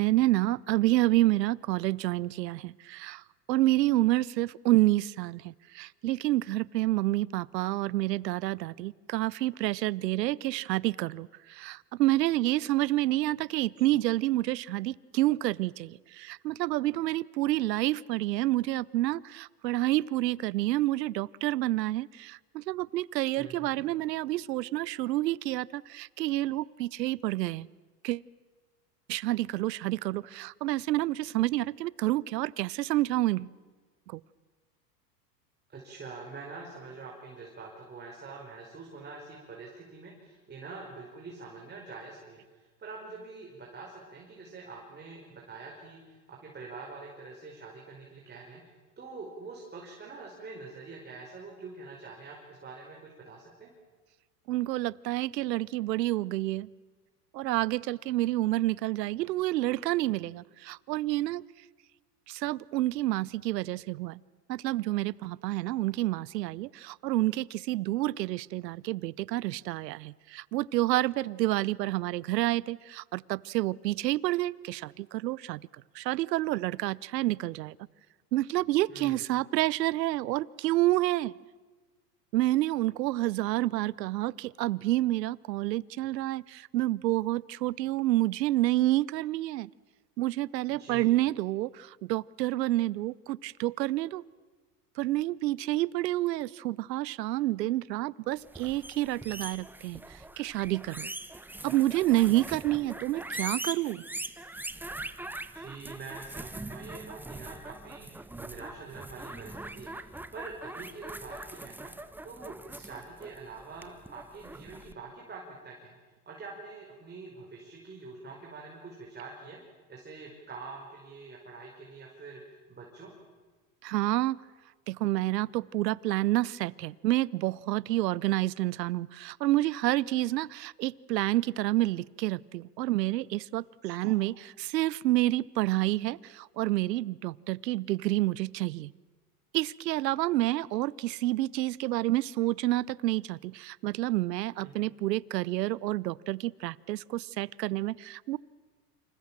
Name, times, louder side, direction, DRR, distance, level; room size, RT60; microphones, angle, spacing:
voice 1, 0.0-27.7 28.0-28.2 29.1-33.5 34.1-34.2 54.5-56.7 57.3-61.4 62.3-64.2 64.5-75.6 75.9-77.8 78.3-81.4 82.3-89.7 90.2-94.2 95.0-101.1 101.6-104.0 123.8-124.4 124.9-138.9 139.5-148.4, right 16 dB, 85° right, 23 dB, 0.8 m, -29 dB
voice 2, 23.4-23.8 35.7-53.7 65.6-65.8 78.9-79.2 90.8-91.1 105.5-111.9 112.2-119.6 119.9-122.4 122.7-123.1 133.8-134.1 144.6-144.7, right 4 dB, 20° right, -1 dB, 5.0 m, -45 dB
sound 1, 98.4-114.9, right 2 dB, 5° right, 1.0 m, -42 dB
29.0 x 27.0 x 7.4 m, 1.3 s
hypercardioid pair, 110°, 49 cm